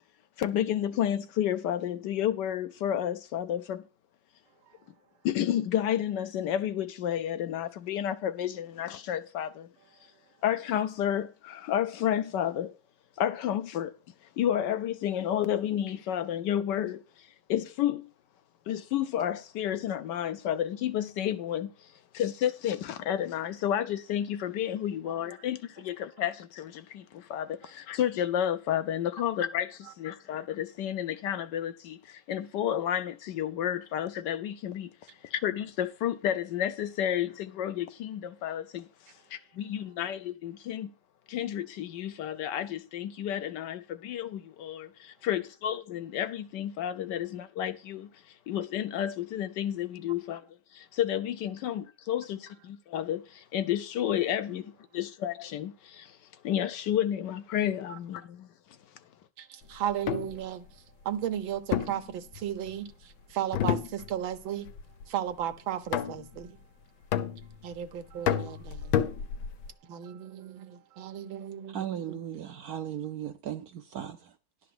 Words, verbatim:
for making the plans clear, Father, through your word for us, Father, for guiding us in every which way, Adonai, for being our provision and our strength, Father, our counselor, our friend, Father, our comfort. You are everything and all that we need, Father, and your word is fruit, is food for our spirits and our minds, Father, to keep us stable and consistent, Adonai. So I just thank you for being who you are. Thank you for your compassion towards your people, Father, towards your love, Father, and the call of righteousness, Father, to stand in accountability in full alignment to your word, Father, so that we can be produce the fruit that is necessary to grow your kingdom, Father, to be united and kin- kindred to you, Father. I just thank you, Adonai, for being who you are, for exposing everything, Father, that is not like you within us, within the things that we do, Father, so that we can come closer to you, Father, and destroy every distraction. In Yeshua's name I pray, amen. Hallelujah. I'm going to yield to Prophetess T. Lee, followed by Sister Leslie, followed by Prophetess Leslie. Hallelujah. Hallelujah. Hallelujah. Hallelujah. Hallelujah. Thank you, Father.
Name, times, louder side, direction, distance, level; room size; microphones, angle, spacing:
voice 1, 0.4-3.8 5.2-9.7 10.4-12.7 13.2-13.9 14.4-18.1 18.7-38.9 39.3-40.9 41.3-48.1 48.5-50.5 50.7-56.2 56.4-58.5, left 10 dB, 70° left, 1.1 m, -31 dB
voice 2, 59.4-60.7 61.0-62.9 63.3-64.7 65.1-66.6 67.6-68.9 69.9-72.2, right 10 dB, 85° right, 1.7 m, -35 dB
Drumming water jug, 59.9-60.4 61.7-62.8 63.5-64.4 64.7-65.1 65.9-66.4 67.1-67.8 68.3-69.7, left 10 dB, 90° left, 1.5 m, -30 dB
voice 3, 71.7-74.3, right 10 dB, 70° right, 0.9 m, -36 dB
11.0 x 3.9 x 7.7 m
omnidirectional pair, 2.1 m